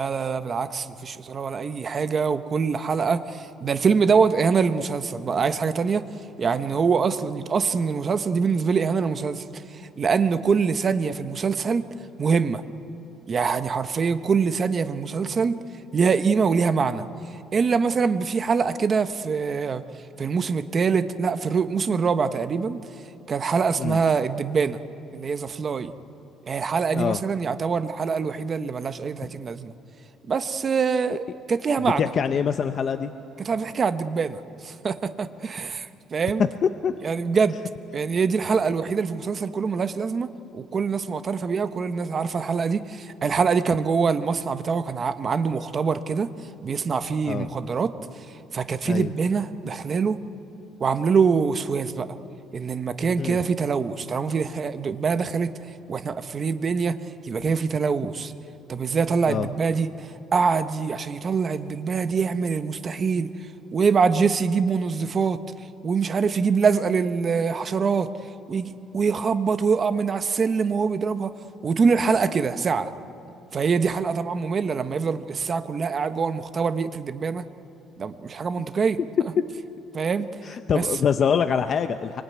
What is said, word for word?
لا لا لا بالعكس، مفيش إثارة ولا أي حاجة، وكل حلقة ده الفيلم دوت إهانة للمسلسل بقى. عايز حاجة تانية؟ يعني إن هو أصلا يتقص من المسلسل، دي بالنسبة لي إهانة للمسلسل، لأن كل ثانية في المسلسل مهمة. يعني حرفيا كل ثانية في المسلسل ليها قيمة وليها معنى. إلا مثلا في حلقة كده في في الموسم الثالث، لا في الموسم الرابع تقريبا، كانت حلقة اسمها الدبانة اللي هي ذا فلاي. يعني الحلقة دي اه مثلا يعتبر الحلقة الوحيدة اللي ملهاش أي تلاتين لازمة، بس آه، كانت ليها معنى. بتحكي عن ايه مثلا الحلقة دي؟ كانت بتحكي على الدبانة. فاهم؟ يعني بجد، يعني هي دي الحلقة الوحيدة اللي في المسلسل كله ملهاش لازمة، وكل الناس معترفة بيها وكل الناس عارفة الحلقة دي. الحلقة دي كان جوه المصنع بتاعه، كان ع- عنده مختبر كده بيصنع فيه اه المخدرات، فكانت في ايوه دبانة داخلاله وعامله له وسواس بقى ان المكان كده فيه تلوث. طالما في دبانة دخلت واحنا مقفلين الدنيا، يبقى كده فيه تلوث. طب ازاي اطلع اه الدبانة دي؟ قعد ي- عشان يطلع الدبانة دي يعمل المستحيل، ويبعت جيسي يجيب منظفات، ومش عارف يجيب لزقة للحشرات، ويجي ويخبط ويقع من على السلم وهو بيضربها، وطول الحلقة كده ساعة. فهي دي حلقة طبعا مملة لما يفضل الساعة كلها قاعد جوه المختبر بيقتل دبانة، ده مش حاجة منطقية. فاهم؟ طب بس بس اقول لك على حاجه، الح...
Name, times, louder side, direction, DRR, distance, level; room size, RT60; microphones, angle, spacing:
voice 1, 0.0-6.1 6.4-11.9 12.2-12.6 13.3-15.6 15.9-17.1 17.5-19.8 20.2-22.9 23.3-24.8 25.1-25.9 26.5-29.7 30.3-32.1 33.4-36.4 37.0-37.6 37.9-46.3 46.6-47.9 48.5-50.2 50.8-52.2 52.5-57.0 57.2-58.3 58.7-63.3 63.7-65.4 65.8-68.1 68.5-71.3 71.6-72.9 73.5-77.4 78.0-79.0 79.9-80.3 80.7-80.9, right 5 dB, 30° right, 11 dB, 0.9 m, -24 dB
voice 2, 32.0-33.1 36.6-36.9 47.2-47.5 48.9-49.1 53.2-53.4 59.3-59.5 80.4-82.2, left 7 dB, 35° left, 8 dB, 0.7 m, -24 dB
25.0 x 24.0 x 9.4 m, 2.9 s
cardioid pair, 170°, 0 cm